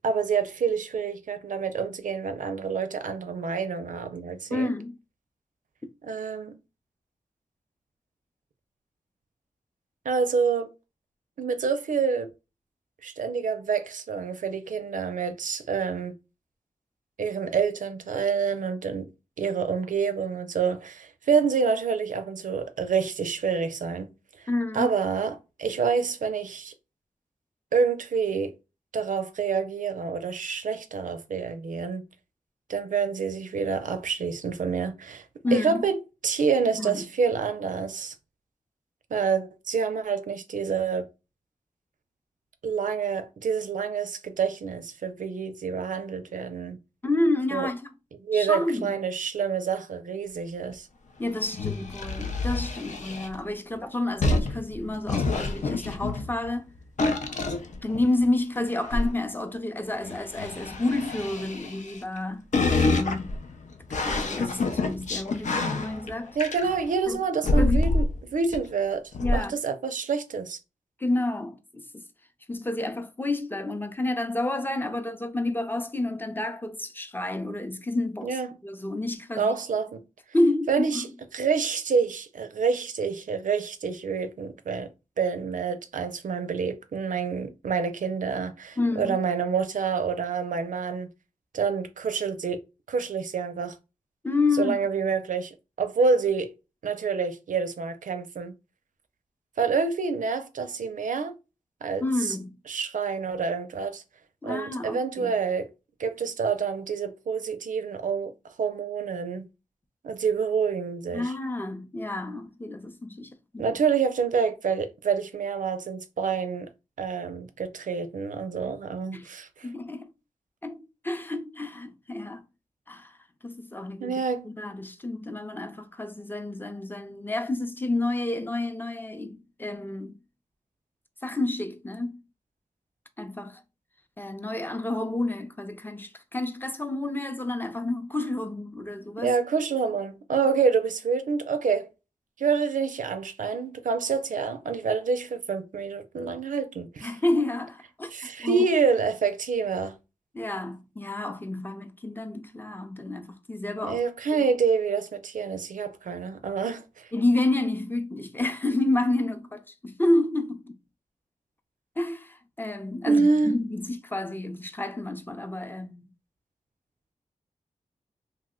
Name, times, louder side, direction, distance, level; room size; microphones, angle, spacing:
voice 1, 0.0-4.7 6.1-6.6 10.1-10.7 11.4-12.3 13.0-16.1 17.2-19.1 19.4-24.1 24.7-26.7 27.7-28.5 28.9-32.0 32.7-35.2 35.5-36.0 36.2-38.1 39.1-41.1 42.6-46.8 47.5-47.7 48.2-50.9 66.4-68.0 68.3-69.0 69.3-70.6 78.2-78.5 79.4-80.0 80.7-81.1 81.3-84.9 85.2-91.1 91.5-92.6 92.9-93.8 94.6-96.5 96.8-98.5 99.6-101.3 101.8-102.3 102.7-104.0 104.4-105.7 106.0-108.3 108.6-109.5 110.0-111.2 113.6-116.7 117.0-119.5 124.0-124.5 139.2-141.9 142.4-147.1 148.1-150.0 153.8-157.1 163.1-163.6, right 5 dB, 75° right, 0.4 m, -27 dB
voice 2, 4.5-5.0 24.5-24.9 35.4-35.8 36.8-37.0 47.0-47.9 48.3-48.9 51.2-56.7 57.8-63.3 63.9-66.4 67.1-67.2 67.5-67.9 69.2-69.6 71.0-72.0 72.5-79.6 80.3-81.1 88.8-89.2 94.2-94.8 102.0-102.6 104.4-105.4 111.1-113.7 119.1-119.3 119.6-120.1 120.6-122.5 122.9-123.2 123.4-124.1 124.4-130.2 131.2-132.2 133.2-133.6 134.2-139.3 147.0-148.1 148.4-148.7 150.3-154.0 154.3-154.5 157.1-160.8 162.0-166.1, left 2 dB, 15° left, 0.5 m, -29 dB
sound 1, 51.4-53.3 54.2-56.5 57.0-58.3 58.8-59.1 60.0-62.2 62.5-67.0 67.4-68.2 68.5-68.6 69.1-69.4, left 2 dB, 65° left, 0.5 m, -27 dB
2.8 x 2.1 x 3.6 m
wide cardioid pair, 70°, 13 cm